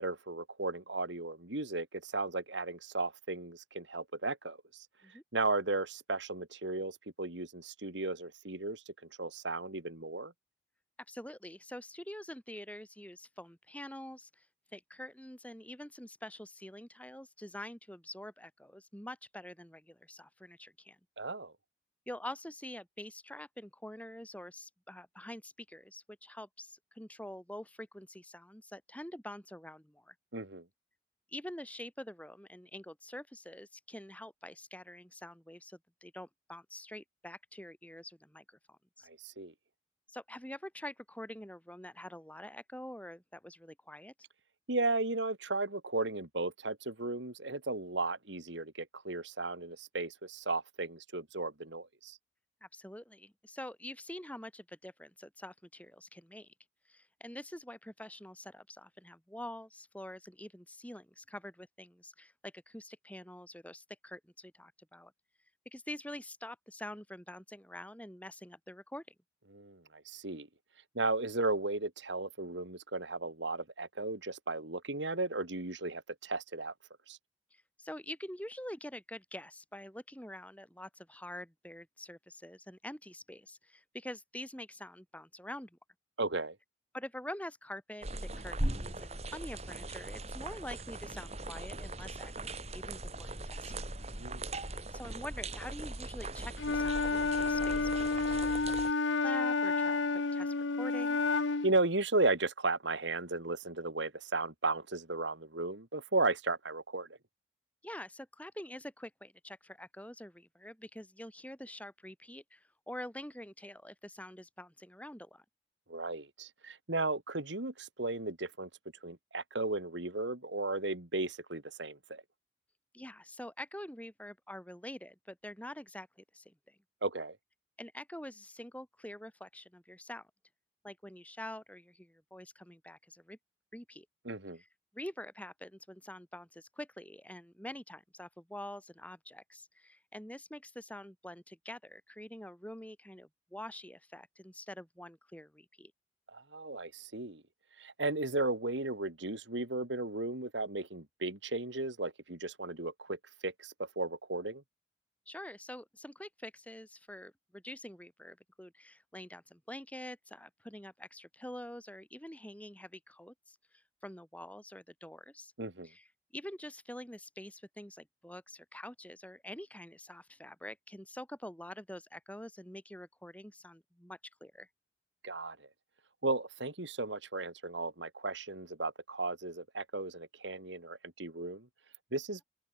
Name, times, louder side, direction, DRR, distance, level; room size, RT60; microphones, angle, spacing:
voice 1, 0.0-4.9 5.3-8.9 9.2-10.3 21.2-21.5 30.3-30.7 39.1-39.5 44.7-52.2 69.5-70.5 70.9-76.7 77.1-77.2 86.2-86.6 94.1-94.6 101.6-107.1 115.9-118.7 119.0-122.2 127.0-127.4 134.2-134.6 146.3-147.4 147.8-154.6 165.6-165.9 175.2-175.7 176.2-181.7 182.1-182.4, right 2 dB, 75° right, 2.9 m, -35 dB
voice 2, 11.1-14.5 14.7-21.0 22.1-30.2 31.3-39.1 40.1-44.1 52.6-56.5 56.9-65.1 65.7-69.0 77.5-85.8 86.9-93.8 94.9-98.5 99.0-101.2 107.8-115.4 122.9-126.8 127.8-130.3 130.8-133.4 133.7-134.1 134.5-134.7 134.9-145.9 155.3-165.5 165.8-166.1 166.3-174.7, left 1 dB, 10° left, 5.5 m, -46 dB
sound 1, 88.0-98.9, right 1 dB, 35° right, 5.4 m, -39 dB
Wind instrument woodwind instrument, 96.6-101.7, left 3 dB, 85° left, 1.1 m, -30 dB
open air
head